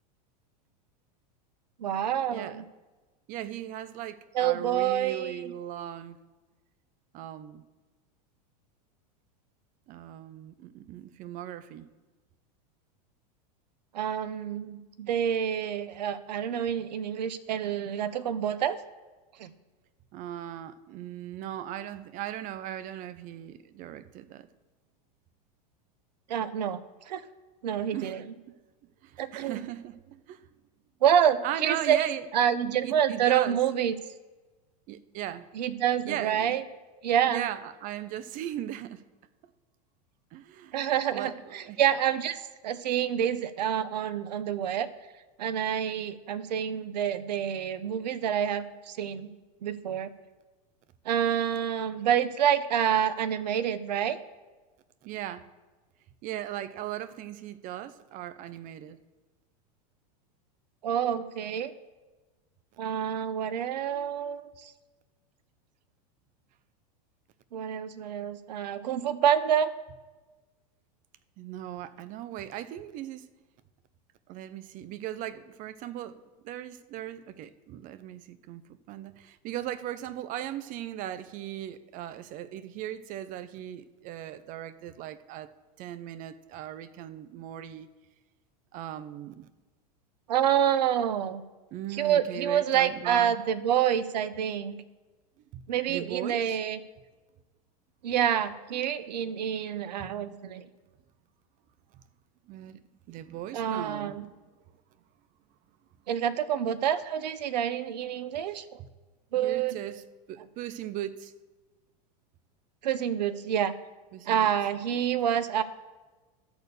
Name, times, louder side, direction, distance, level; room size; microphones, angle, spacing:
voice 1, 1.8-2.6 4.3-5.5 13.9-18.8 19.4-19.5 26.3-26.8 27.1-27.2 27.6-28.2 29.2-29.7 31.0-32.0 32.3-34.0 35.5-36.6 37.0-37.4 40.7-44.9 45.4-49.3 49.6-50.1 51.0-54.2 60.8-61.7 62.8-64.7 67.5-69.7 90.3-91.4 91.9-94.8 95.7-96.8 98.0-100.6 103.5-104.2 106.1-108.8 109.3-109.8 112.8-113.7 114.3-115.6, right 9 dB, 90° right, 0.8 m, -27 dB
voice 2, 2.3-2.7 3.3-6.2 7.1-7.6 9.9-11.9 20.1-24.5 27.9-28.5 29.0-30.5 31.4-32.3 32.8-33.6 34.9-35.5 36.1-36.6 37.3-39.0 40.3-40.7 41.1-41.3 41.7-41.8 55.0-55.5 56.2-59.0 71.4-73.3 74.3-85.5 85.8-87.9 88.7-89.5 91.7-93.4 95.5-95.6 95.9-96.5 100.0-100.1 101.9-102.0 102.5-104.3 108.8-108.9 109.4-111.3 114.1-114.5, right 12 dB, 40° right, 0.6 m, -38 dB
12.5 x 4.4 x 6.7 m
supercardioid pair, 130°, 21 cm